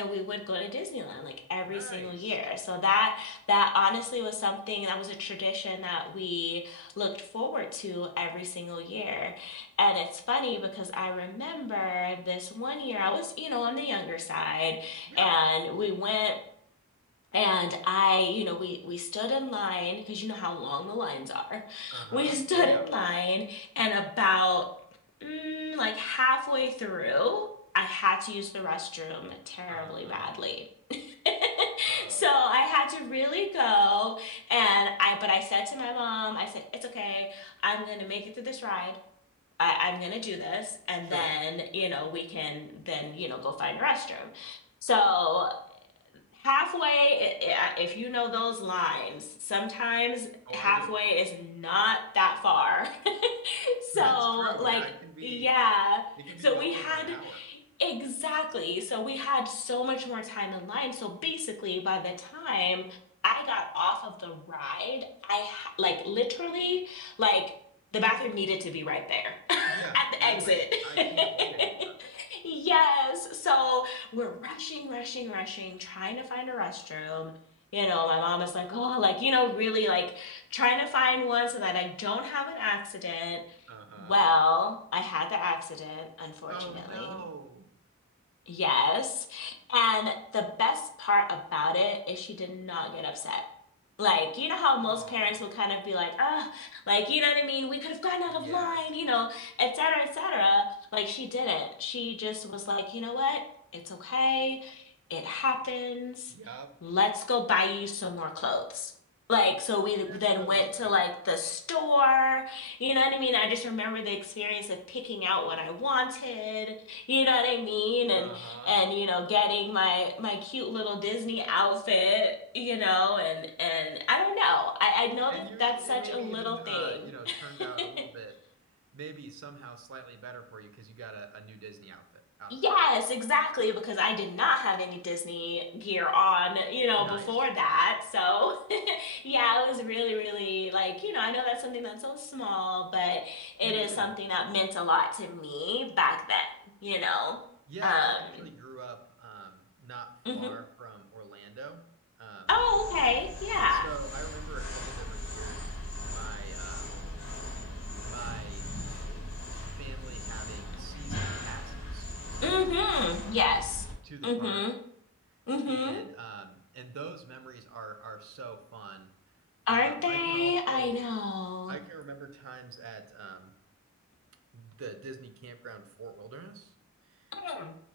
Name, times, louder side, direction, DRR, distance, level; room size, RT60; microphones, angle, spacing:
voice 1, 0.0-16.3 17.3-24.7 25.2-27.5 27.7-30.6 30.9-38.9 39.6-45.5 46.4-54.8 55.2-56.0 56.4-62.8 63.2-67.4 67.9-71.7 72.0-77.3 77.7-83.4 84.0-86.6 86.9-87.2 88.5-93.4 94.0-100.6 100.9-103.4 103.7-104.8 105.1-106.3 106.8-108.9 109.3-127.7 132.5-146.5 146.8-147.4 147.8-148.2 150.3-150.5 152.5-153.9 162.4-163.8 164.2-164.7 165.5-166.1 169.7-171.8 177.3-177.7, left 4 dB, 65° left, 5 dB, 0.5 m, -28 dB
voice 2, 1.7-2.4 15.1-15.3 21.9-22.8 29.7-30.3 31.9-32.2 41.0-41.3 50.5-50.9 53.9-55.5 56.3-57.4 69.7-71.9 83.7-84.2 86.5-87.7 94.8-95.4 98.3-98.8 106.3-106.7 110.1-111.0 118.2-118.7 125.3-128.3 128.9-132.6 137.0-137.5 143.6-144.1 147.7-150.1 150.3-151.8 152.2-152.5 153.7-155.7 156.0-156.9 158.1-158.7 159.7-162.8 164.0-164.6 165.7-169.1 169.7-171.0 171.7-173.5 174.5-176.7, right 5 dB, 75° right, 9 dB, 0.4 m, -43 dB
sound 1, 152.5-163.9, left 1 dB, 85° left, 1.0 m, -39 dB
4.6 x 2.2 x 4.1 m, 0.63 s
head